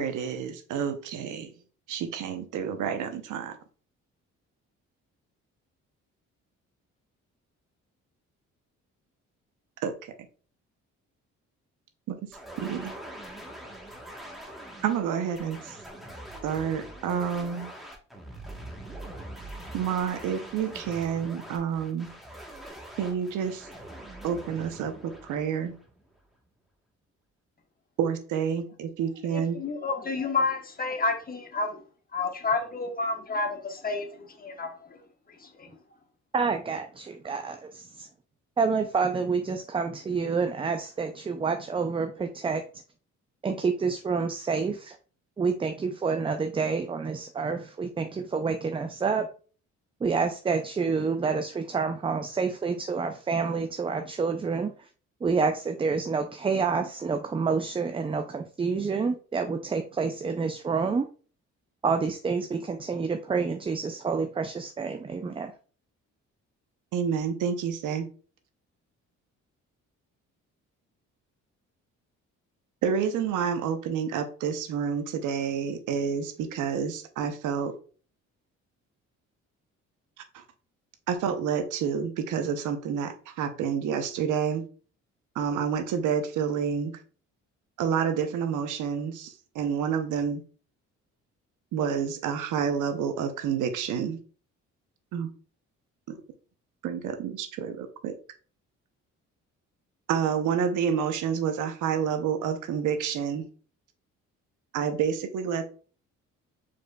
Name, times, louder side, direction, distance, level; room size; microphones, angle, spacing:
voice 1, 0.0-1.5 1.9-3.6 9.8-10.1 12.1-12.2 12.6-12.9 14.8-15.8 16.4-17.7 19.7-22.1 23.0-23.7 24.2-25.7 28.0-29.6 66.9-68.1 72.8-77.7 80.3-80.4 81.1-84.6 85.4-87.0 87.8-90.4 91.7-94.2 95.1-95.3 96.1-96.2 96.8-98.2 100.1-103.5 104.7-105.7, right 7 dB, 80° right, 0.7 m, -29 dB
sound 1, 12.3-26.2, right 1 dB, ahead, 1.1 m, -43 dB
voice 2, 29.3-31.8 32.1-35.8, left 3 dB, 30° left, 1.0 m, -30 dB
voice 3, 36.3-38.1 38.6-42.6 43.4-45.0 45.4-49.3 50.0-54.9 55.2-61.1 61.8-65.5, right 5 dB, 20° right, 0.3 m, -28 dB
4.9 x 4.3 x 2.2 m
cardioid pair, 90°, 30 cm